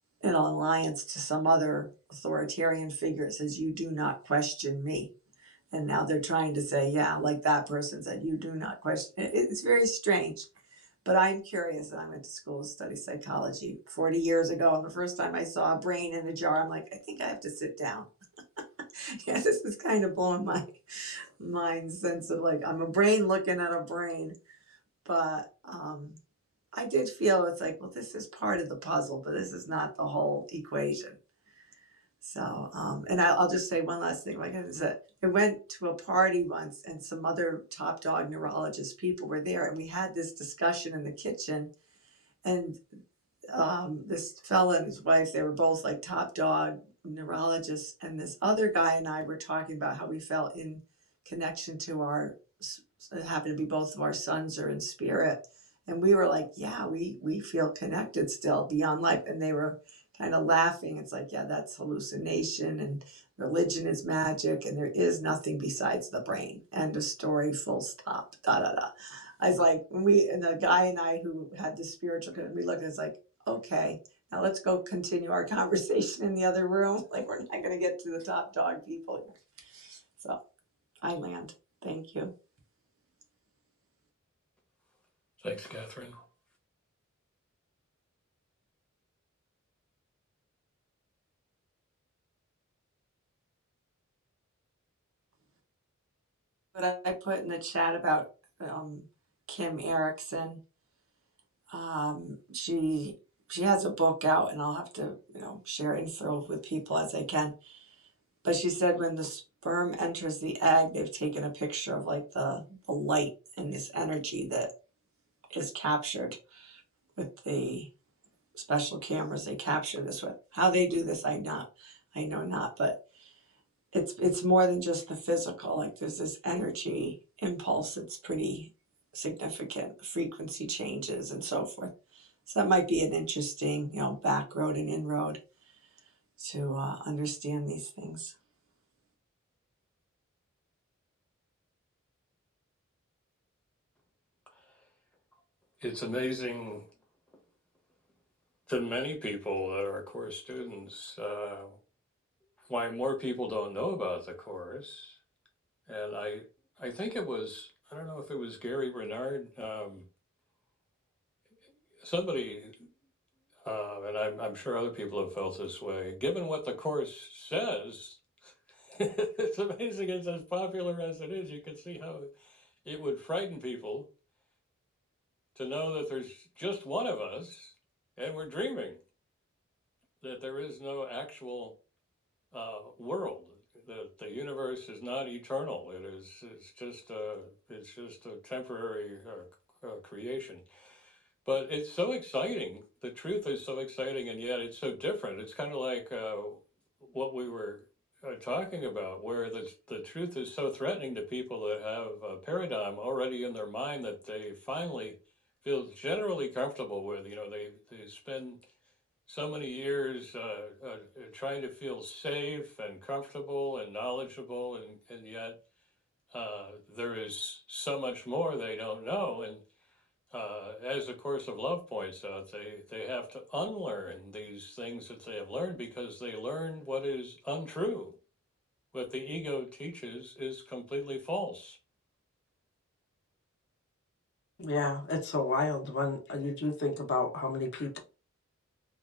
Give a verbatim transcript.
in alliance to some other authoritarian figure, says, you do not question me. And now they're trying to say, yeah, like that person said, you do not question. It's very strange. But I'm curious, and I went to school to study psychology forty years ago, and the first time I saw a brain in a jar, I'm like, I think I have to sit down. Yeah, this is kind of blowing my mind sense of like, I'm a brain looking at a brain. But um, I did feel it's like, well, this is part of the puzzle, but this is not the whole equation. So, um, and I'll just say one last thing. Like I said, I went to a party once and some other top dog neurologist people were there, and we had this discussion in the kitchen, and um, this fella and his wife, they were both like top dog neurologists, and this other guy and I were talking about how we felt in connection to our, it happened to be both of our sons are in spirit, and we were like, yeah, we, we feel connected still beyond life, and they were kind of laughing. It's like, yeah, that's hallucination, and religion is magic, and there is nothing besides the brain. End of story, full stop, da da da. I was like, when we, and the guy and I who had this spiritual, we looked at it, it's like, okay, now let's go continue our conversation in the other room. Like, we're not going to get to the top dog people here. So I land. Thank you. Thanks, Catherine. What I put in the chat about um, Kim Erickson, um, she she has a book out, and I'll have to you know share info with people as I can. But she said when the sperm enters the egg, they've taken a picture of like the, the light and this energy that is captured with the special cameras they capture this with. How they do this, I not I know not, but it's it's more than just the physical. Like there's this energy impulse that's pretty significant, the frequency changes and so forth. So that might be an interesting, you know, back road and inroad to uh, understand these things. It's amazing to many people that are course students uh, why more people don't know about the course. And I I think it was, I don't know if it was Gary Bernard, um, somebody, uh, and I'm, I'm sure other people have felt this way, given what the course says, it's amazing it's as popular as it is. You can see how it would frighten people to know that there's just one of us and we're dreaming, that there is no actual uh, world, that the universe is not eternal. It is, it's just a, it's just a temporary uh, uh, creation. But it's so exciting. The truth is so exciting, and yet it's so different. It's kind of like uh, what we were uh, talking about, where the, the truth is so threatening to people that have a paradigm already in their mind that they finally feel generally comfortable with. You know, they, they spend so many years uh, uh, trying to feel safe and comfortable and knowledgeable, and, and yet uh, there is so much more they don't know. And uh, as the Course of Love points out, they, they have to unlearn these things that they have learned, because they learn what is untrue. What the ego teaches is completely false. Yeah, it's so wild when you do think about how many people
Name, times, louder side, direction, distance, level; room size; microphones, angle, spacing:
voice 1, 0.2-5.1 5.4-10.4 11.1-16.8 17.1-18.0 18.9-20.6 20.9-24.3 25.1-26.2 26.7-31.1 32.3-34.9 35.2-41.7 42.4-43.0 43.5-46.8 47.0-50.8 51.3-52.3 52.6-52.8 53.1-55.3 55.9-59.7 60.2-73.1 73.5-74.0 74.3-79.3 79.7-80.0 80.2-80.4 81.0-81.5 81.8-82.3 96.7-98.2 98.6-99.0 99.5-100.6 101.7-103.1 103.5-107.8 108.4-113.3 113.6-114.7 115.5-116.8 117.2-117.9 118.5-122.9 123.2-123.3 123.9-127.1 127.4-128.7 129.1-131.9 132.2-132.3 132.5-135.4 136.4-138.3, right 2 dB, 75° right, 0.8 m, -30 dB
voice 2, 85.4-86.2 145.8-146.9 148.7-151.8 152.7-155.2 155.9-156.5 156.8-160.0 162.0-162.9 163.6-168.2 168.4-168.5 168.9-172.3 172.9-174.1 175.6-177.7 178.2-179.0 180.2-181.7 182.5-183.5 183.9-189.5 189.8-191.0 191.5-196.6 197.1-197.8 198.2-205.2 205.7-208.6 209.3-215.6 216.3-219.6 220.3-228.1 228.9-231.8, left 1 dB, 5° left, 0.7 m, -36 dB
voice 3, 234.6-238.0, left 3 dB, 55° left, 0.7 m, -31 dB
3.2 x 2.3 x 2.3 m
head